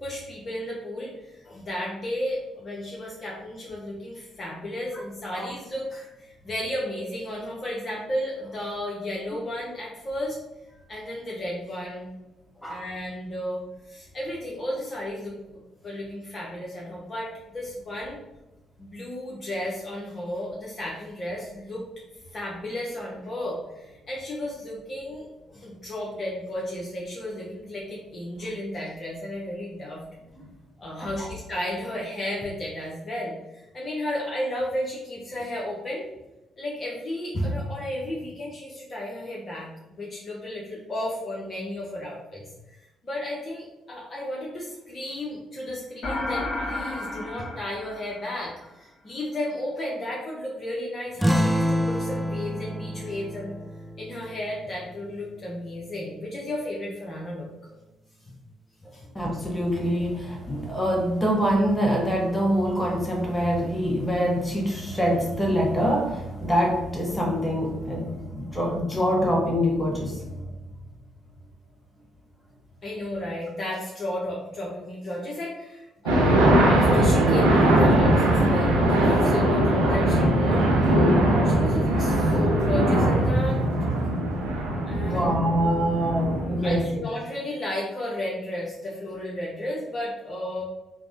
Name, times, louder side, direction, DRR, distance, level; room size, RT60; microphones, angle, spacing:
voice 1, 0.0-10.4 10.9-12.1 12.7-18.2 18.8-21.8 22.3-30.0 30.8-36.1 36.6-42.4 43.0-53.5 54.0-57.5 58.8-59.1 72.8-80.7 81.4-83.6 84.9-85.5 86.6-90.6, left 1 dB, 40° left, -4 dB, 0.6 m, -33 dB
sound 1, 46.0-48.7, left 2 dB, 60° left, 1.1 m, -32 dB
sound 2, 51.2-56.2, equal, ahead, 0.3 m, -28 dB
voice 2, 59.1-70.4 85.0-87.1, equal, 20° left, -1 dB, 0.9 m, -25 dB
sound 3, 76.1-86.8, right 1 dB, 85° right, 0.5 m, -21 dB
3.4 x 2.0 x 2.5 m, 1.0 s
hypercardioid pair, 45°, 0 cm